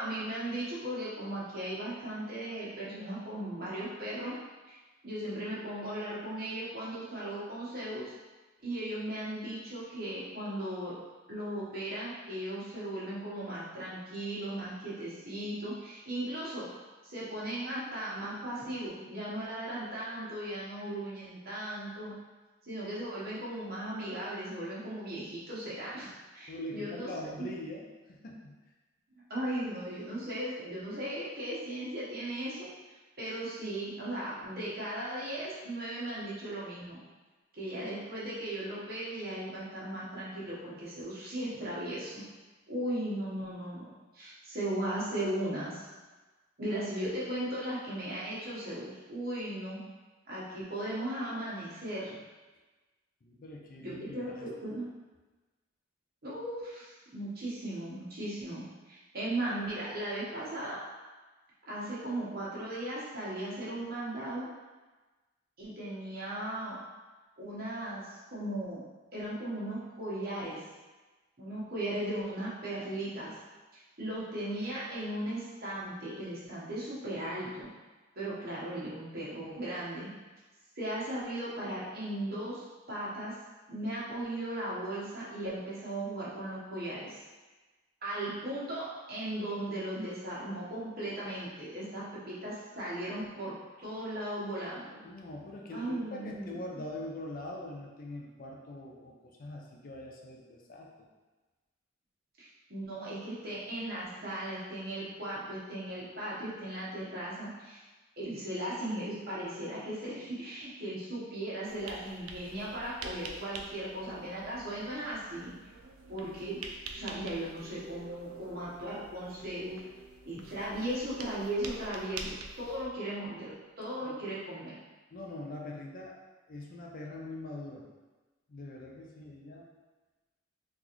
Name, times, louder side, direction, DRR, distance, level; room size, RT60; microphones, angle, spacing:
voice 1, 0.0-4.4 4.7-4.8 5.0-8.1 8.6-10.9 11.3-16.7 17.0-22.1 22.6-27.5 29.3-32.7 33.2-37.0 37.5-42.1 42.7-45.8 46.6-49.8 50.3-52.1 53.8-54.9 56.2-60.8 61.7-64.5 65.6-66.8 67.4-68.8 69.1-70.6 71.4-73.3 73.7-77.7 78.1-80.1 80.8-83.3 83.7-87.2 88.0-95.0 95.7-96.6 102.4-107.8 108.2-115.5 116.1-116.6 116.9-119.8 120.2-124.7, right 1 dB, 50° right, -8 dB, 1.1 m, -37 dB
voice 2, 26.5-28.5 53.2-54.5 95.0-101.1 124.0-124.2 125.1-126.2 126.5-127.9 128.5-129.7, left 1 dB, 45° left, -1 dB, 0.4 m, -43 dB
sound 1, 111.7-122.9, right 3 dB, 80° right, 0.4 m, -47 dB
sound 2, 116.6-123.9, right 4 dB, 80° left, 1.1 m, -58 dB
3.8 x 2.5 x 3.0 m, 1.2 s
head